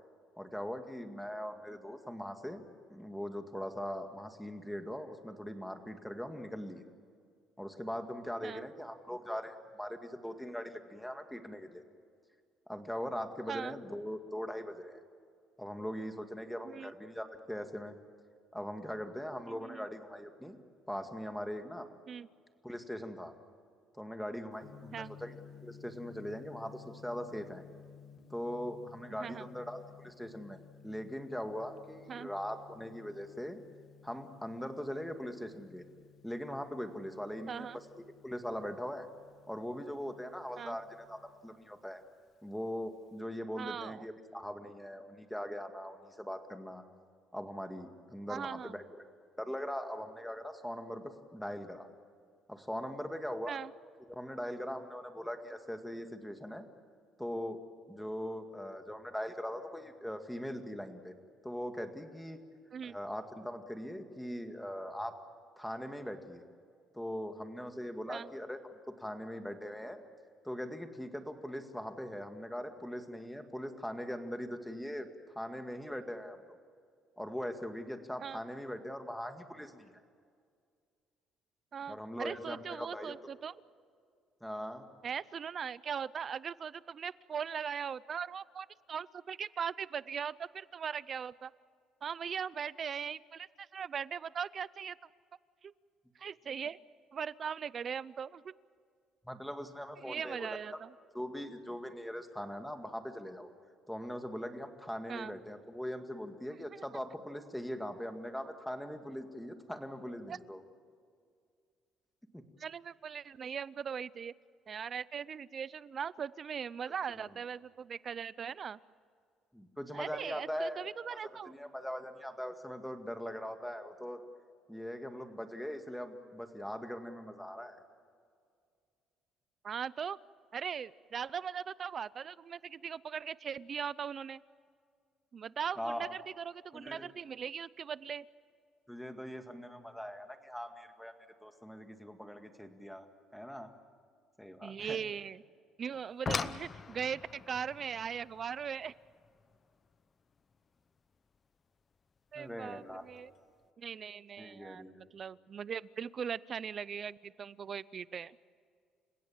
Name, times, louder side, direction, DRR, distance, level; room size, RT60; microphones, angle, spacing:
voice 1, 0.4-2.6 2.9-6.8 7.6-11.8 12.7-15.0 15.6-18.0 18.5-20.6 20.9-21.9 22.6-23.3 24.0-25.3 25.6-27.6 28.3-33.6 34.0-35.8 36.2-39.1 39.5-42.0 42.4-46.8 47.3-49.1 49.4-51.0 51.3-51.9 52.5-53.6 54.1-56.7 57.2-57.6 57.9-61.1 61.4-62.4 62.8-65.1 65.6-66.4 66.9-68.6 69.0-70.0 70.4-75.1 75.4-76.4 77.2-79.9 81.9-83.1 84.4-84.9 99.2-100.6 101.1-103.5 103.9-110.6 117.1-117.3 119.5-121.2 121.5-124.2 124.7-127.8 135.8-136.1 136.7-137.1 138.9-141.1 141.4-143.1 143.3-143.7 144.4-145.0 152.4-153.1 154.4-155.0, equal, 5° left, 6 dB, 2.0 m, -41 dB
voice 2, 19.5-19.9 22.1-22.3 24.9-25.1 29.2-29.5 32.1-32.3 37.5-37.8 40.6-40.8 43.6-44.1 48.3-48.8 53.5-53.7 62.7-63.0 68.1-68.3 78.2-78.4 81.7-83.5 85.0-91.5 92.0-95.0 95.6-95.7 96.2-96.8 97.1-98.5 100.0-100.9 105.1-105.3 106.7-106.8 110.3-110.4 112.6-114.3 114.7-118.8 119.9-121.5 129.6-130.2 130.5-134.4 135.3-136.1 136.4-138.2 144.6-145.4 145.8-148.9 152.3-153.3 153.8-158.4, right 7 dB, 40° right, 19 dB, 0.5 m, -40 dB
Gong, 24.6-43.2, left 8 dB, 55° left, 2.6 m, -57 dB
sound 1, 145.9-151.0 152.4-152.5 153.1-153.3 153.6-153.7, left 5 dB, 30° left, 0.8 m, -42 dB
30.0 x 16.5 x 7.4 m, 2.2 s
cardioid pair, 130°, 0 cm